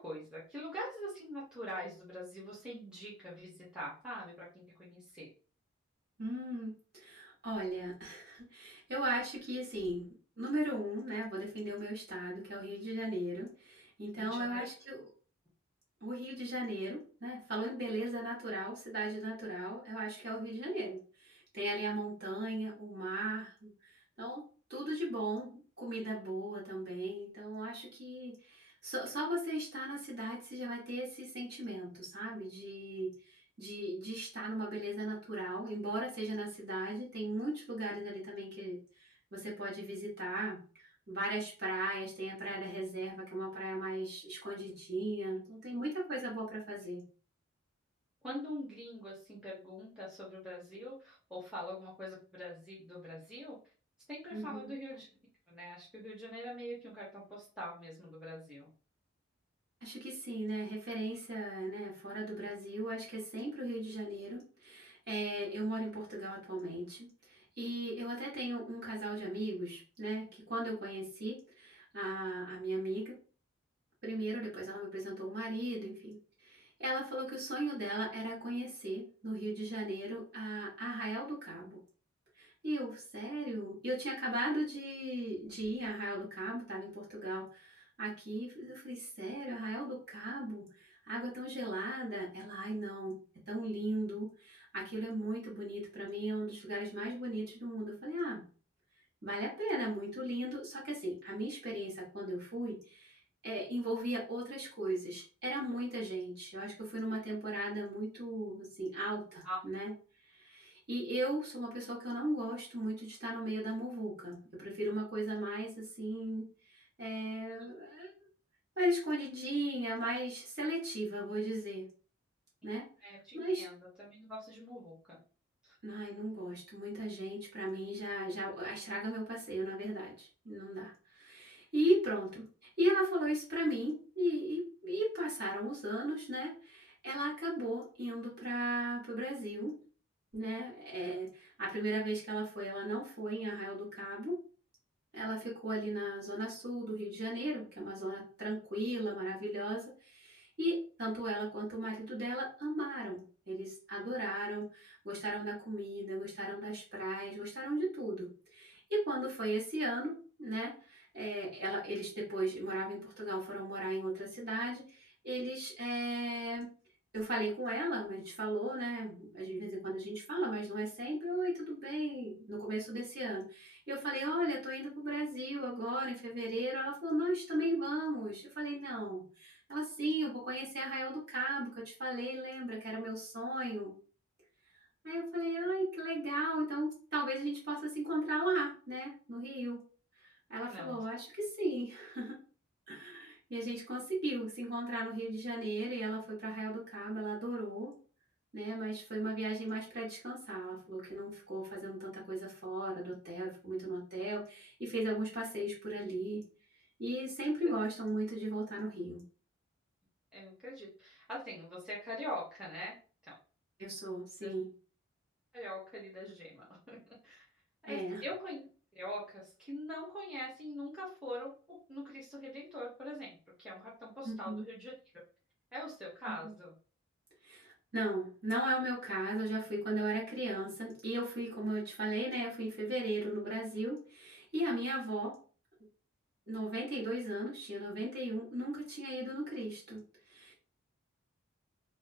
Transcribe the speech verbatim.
coisa. Que lugares assim naturais do Brasil você indica visitar, sabe? Pra quem quer conhecer? Hum, olha, eu acho que assim, número um, né? Vou defender o meu estado, que é o Rio de Janeiro. Rio de Então, eu Janeiro? acho que o o Rio de Janeiro, né? Falando em beleza natural, cidade natural, eu acho que é o Rio de Janeiro. Tem ali a montanha, o mar, então tudo de bom, comida boa também. Então, eu acho que só, só você estar na cidade você já vai ter esse sentimento, sabe? De, de, de estar numa beleza natural, embora seja na cidade, tem muitos lugares ali também que você pode visitar. Várias praias, tem a Praia da Reserva, que é uma praia mais escondidinha. Então tem muita coisa boa para fazer. Quando um gringo assim pergunta sobre o Brasil ou fala alguma coisa pro Brasil, do Brasil, sempre fala do Uhum. Rio de Janeiro, né? Acho que o Rio de Janeiro é meio que um cartão postal mesmo do Brasil. Acho que sim, né? Referência, né, fora do Brasil, acho que é sempre o Rio de Janeiro. É, eu moro em Portugal atualmente e eu até tenho um casal de amigos, né, que quando eu conheci a, a minha amiga, primeiro, depois ela me apresentou o marido, enfim. Ela falou que o sonho dela era conhecer no Rio de Janeiro a Arraial do Cabo. E eu, sério? E eu tinha acabado de, de ir a Arraial do Cabo, estava em Portugal aqui. Eu falei, sério, Arraial do Cabo? Água tão gelada? Ela, ai não, é tão lindo. Aquilo é muito bonito, para mim é um dos lugares mais bonitos do mundo. Eu falei, ah, vale a pena, muito lindo. Só que assim, a minha experiência quando eu fui é, envolvia outras coisas. Era muita gente. Eu acho que eu fui numa temporada muito assim, alta, Ah, né? E eu sou uma pessoa que eu não gosto muito de estar no meio da muvuca. Eu prefiro uma coisa mais assim, é, mais escondidinha, mais seletiva, vou dizer, né? é, te Mas, entendo. Eu também não gosto de muvuca. ai, não gosto. Muita gente, pra mim, já, já estraga meu passeio, na verdade. Não dá. E pronto. E ela falou isso pra mim e, e- e passaram os anos, né? Ela acabou indo para o Brasil, né? É, a primeira vez que ela foi, ela não foi em Arraial do Cabo. Ela ficou ali na zona sul do Rio de Janeiro, que é uma zona tranquila, maravilhosa. E tanto ela quanto o marido dela amaram. Eles adoraram, gostaram da comida, gostaram das praias, gostaram de tudo. E quando foi esse ano, né? é, ela- eles depois moravam em Portugal, foram morar em outra cidade. Eles, é, eu falei com ela, a gente falou, né? De vez em quando a gente fala, mas não é sempre. Oi, tudo bem? No começo desse ano. E eu falei, olha, tô indo pro Brasil agora, em fevereiro. Ela falou, nós também vamos. Eu falei, não. Ela, sim, eu vou conhecer Arraial do Cabo, que eu te falei, lembra que era meu sonho? Aí eu falei, ai, que legal, então talvez a gente possa se encontrar lá, né, no Rio. Ela Não, falou, acho que sim. E a gente conseguiu se encontrar no Rio de Janeiro e ela foi para Arraial do Cabo, ela adorou, né, mas foi uma viagem mais para descansar. Ela falou que não ficou fazendo tanta coisa fora do hotel, ficou muito no hotel e fez alguns passeios por ali. E sempre gostam muito de voltar no Rio. eu acredito. Assim, você é carioca, né? Então, Eu sou, você sim. é carioca ali da gema. Mas É. eu conheço cariocas que não conhecem, nunca foram no Cristo Redentor, por exemplo, que é um cartão postal do Uhum, Rio de Janeiro. É o seu uhum. caso? Não, não é o meu caso. Eu já fui quando eu era criança e eu fui, como eu te falei, né? Eu fui em fevereiro no Brasil e a minha avó, noventa e dois anos, tinha noventa e um, nunca tinha ido no Cristo.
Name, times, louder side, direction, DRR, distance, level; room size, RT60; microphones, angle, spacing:
voice 1, 0.0-5.3 14.2-14.6 48.2-53.6 54.1-55.2 55.5-58.7 109.4-109.6 117.5-117.7 123.0-125.2 125.6-125.7 190.6-191.0 207.6-207.7 210.3-212.9 213.2-213.3 214.4-214.5 215.5-217.5 217.8-224.9 225.7-226.7, equal, 5° right, -7 dB, 0.7 m, -44 dB
voice 2, 6.2-6.7 7.0-10.1 10.4-15.1 16.0-23.7 24.2-24.4 24.7-38.8 39.3-40.6 41.1-47.0 54.3-54.7 59.8-73.1 74.0-76.2 76.4-81.8 82.4-90.7 91.1-93.2 93.5-98.4 99.2-103.1 103.4-109.9 110.4-116.4 117.0-118.1 118.8-121.9 122.6-122.8 123.3-123.6 125.8-132.4 132.8-139.7 140.3-144.4 145.1-160.1 160.4-166.7 167.1-183.9 185.0-189.8 190.5-192.4 192.9-197.9 198.5-206.4 207.0-209.2 213.8-214.7 217.8-218.2 224.2-224.7 226.4-226.5 227.5-235.3 236.5-240.0 240.3-240.5, right 1 dB, 55° right, -5 dB, 1.3 m, -37 dB
2.6 x 2.2 x 2.5 m, 0.38 s
head